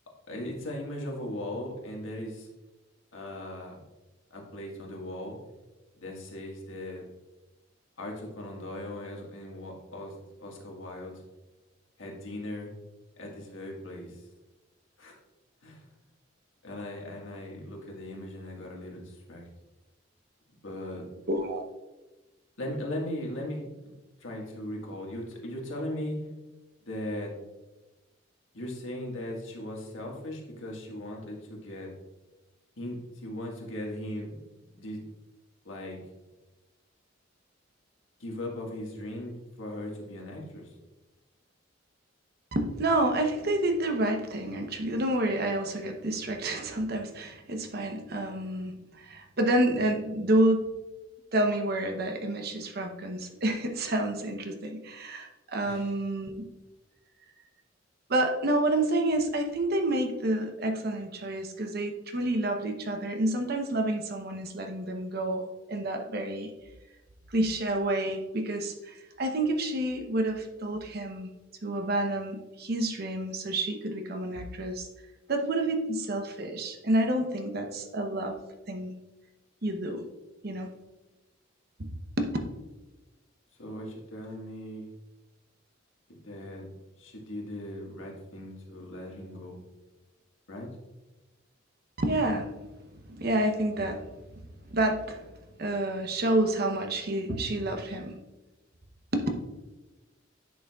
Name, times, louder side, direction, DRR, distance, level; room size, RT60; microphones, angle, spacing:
voice 1, 0.3-2.5 3.1-3.8 4.3-5.4 6.0-7.0 8.0-10.1 10.4-11.2 12.0-12.7 13.2-14.2 15.0-15.2 15.6-15.9 16.6-19.5 20.6-21.1 22.6-23.9 24.2-26.2 26.9-27.3 28.5-31.9 32.8-34.4 34.7-35.0 35.7-36.0 38.2-40.7 55.6-55.9 83.6-84.9 86.1-86.7 87.0-89.6 90.5-90.7, left 1 dB, 85° left, -1 dB, 1.7 m, -38 dB
voice 2, 21.3-21.6 42.5-50.6 51.3-56.5 58.1-66.5 67.3-71.3 71.6-74.9 75.3-78.4 78.7-78.9 79.6-80.0 80.4-80.7 81.8-81.9 82.2-82.3 92.0-92.5 93.1-94.0 94.7-95.2 95.6-98.2 99.1-99.3, right 1 dB, 55° right, 5 dB, 0.9 m, -29 dB
10.5 x 6.1 x 2.4 m, 1.1 s
head